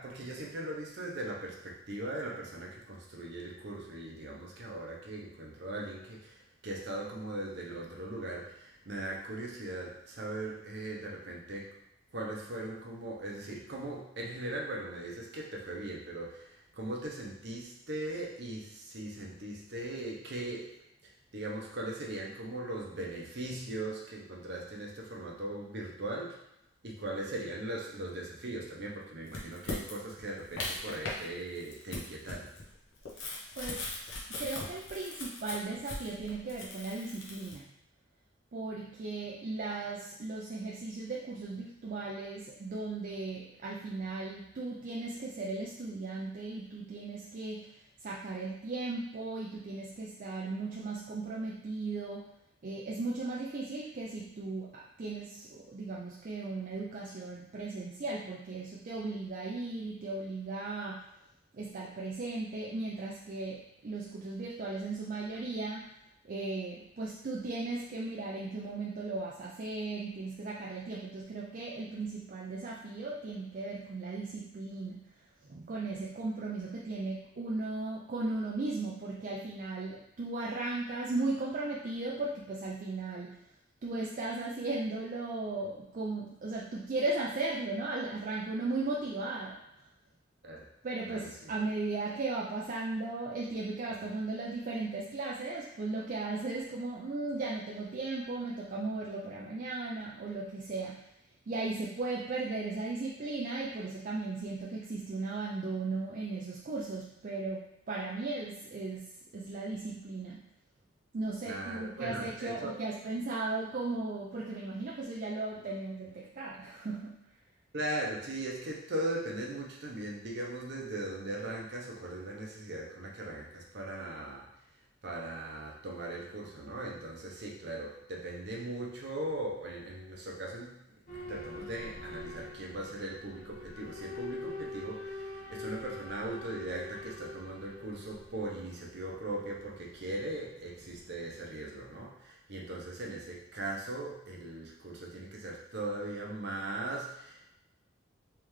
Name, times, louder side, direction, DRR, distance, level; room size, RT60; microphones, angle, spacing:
voice 1, 0.0-11.7 12.1-20.7 21.0-26.4 26.8-32.5 90.4-90.7 91.1-91.5 111.4-112.8 117.7-124.5 125.0-130.8 131.3-147.4, right 1 dB, 60° right, -2 dB, 0.8 m, -39 dB
sound 1, 29.3-31.2 31.6-37.6, left 2 dB, 90° left, 0.9 m, -40 dB
voice 2, 33.6-33.9 34.3-37.7 38.5-52.3 52.6-61.1 61.5-65.9 66.2-75.0 75.4-83.4 83.8-89.8 90.8-101.1 101.5-110.4 111.1-117.2, right 3 dB, 45° right, -3 dB, 0.4 m, -37 dB
Boat Water vehicle / Alarm, 131.1-141.7, left 2 dB, 45° left, 0.8 m, -45 dB
3.5 x 3.3 x 3.1 m, 0.83 s
head